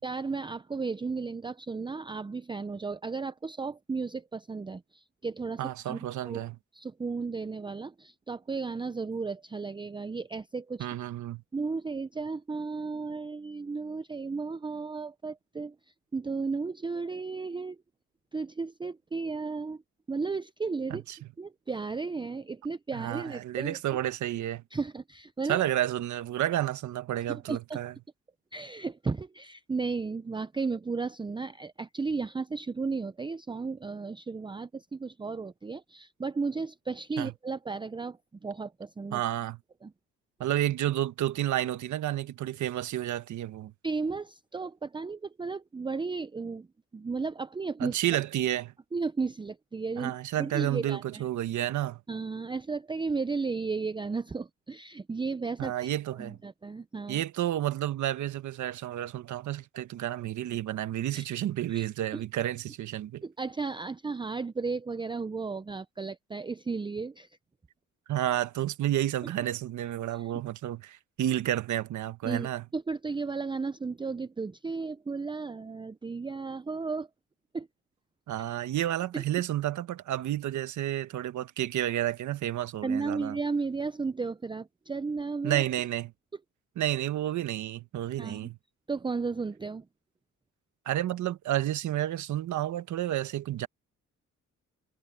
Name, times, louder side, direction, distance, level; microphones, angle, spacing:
voice 1, 0.0-6.0 6.2-6.5 6.7-10.9 11.5-15.8 16.1-17.8 18.3-19.8 20.1-21.0 21.4-23.8 24.7-25.6 27.3-27.8 28.5-39.2 39.8-39.9 43.8-46.7 46.9-47.9 48.9-51.2 52.1-55.9 56.2-57.2 61.1-61.3 61.7-61.9 62.1-62.2 63.2-67.3 69.2-69.3 70.1-70.3 72.2-77.1 77.5-77.7 78.5-78.6 79.1-79.2 82.8-85.6 88.2-88.5 88.9-89.9, right 4 dB, 15° right, 0.6 m, -34 dB
voice 2, 5.6-6.6 10.8-11.4 20.9-21.2 22.9-24.6 25.5-27.9 37.2-37.3 39.1-39.6 40.4-43.7 47.8-48.7 50.0-52.0 55.6-56.4 57.1-63.2 68.1-72.6 78.3-83.4 85.4-86.1 86.8-88.6 90.8-93.7, right 13 dB, 75° right, 1.3 m, -31 dB
cardioid pair, 90°, 30 cm